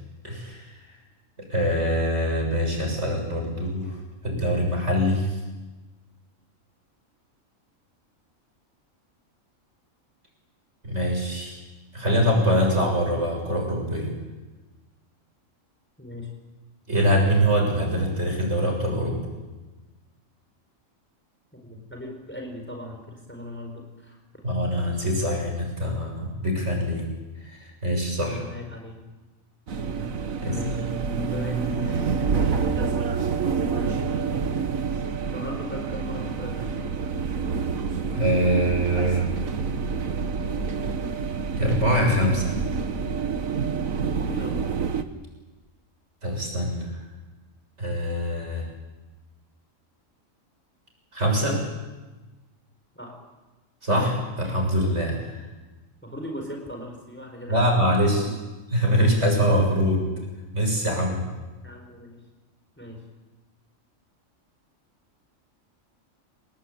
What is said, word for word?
آه ماشي، هسألك برضو في الدوري المحلي. ماشي، خلينا طب نطلع بره بقى كرة أوروبية. ماشي. ايه الهداف، مين هو الهداف التاريخي لدوري أبطال أوروبا؟ حبيب قلبي طبعا كريستيانو رونالدو. اه انا نسيت صحيح ان انت بيج فان ليه. ماشي صح. عيب عليك. اسأل. تمام. خد كأس العالم ألفين وعشرين، رونالدو خد كام مرة في تلاتة وعشرين؟ آه... خمسة. يا أربعة يا خمسة. يلا. طب استنى. آه... خمسة. صح. صح الحمد لله. المفروض يبقى ستة والله، بس في واحدة كده لا عدت. معلش. مش حاجة اسمها مفروض. ميسي يا عم. يا عم ماشي. ماشي.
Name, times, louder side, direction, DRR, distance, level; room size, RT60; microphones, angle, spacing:
voice 1, 0.2-0.8 1.4-4.0 4.2-5.4 10.8-11.6 11.9-14.1 16.9-19.2 24.4-27.1 27.4-28.4 30.4-30.6 38.1-39.3 41.5-42.6 46.2-46.9 47.8-48.7 51.1-51.6 53.8-55.4 57.5-58.3 58.7-60.1 60.5-61.3, equal, 60° right, 1 dB, 7.3 m, -24 dB
voice 2, 16.0-16.3 21.5-24.4 28.3-29.0 30.5-30.8 31.2-32.8 33.6-34.4 35.3-36.9 44.2-44.7 52.9-53.1 56.0-57.8 58.2-58.3 61.6-62.2 62.8-63.0, left 1 dB, 10° left, 3 dB, 4.7 m, -38 dB
sound 1, 29.7-45.0, right 5 dB, 90° right, 1.8 m, -27 dB
29.0 x 19.5 x 8.9 m, 1.2 s
omnidirectional pair, 1.4 m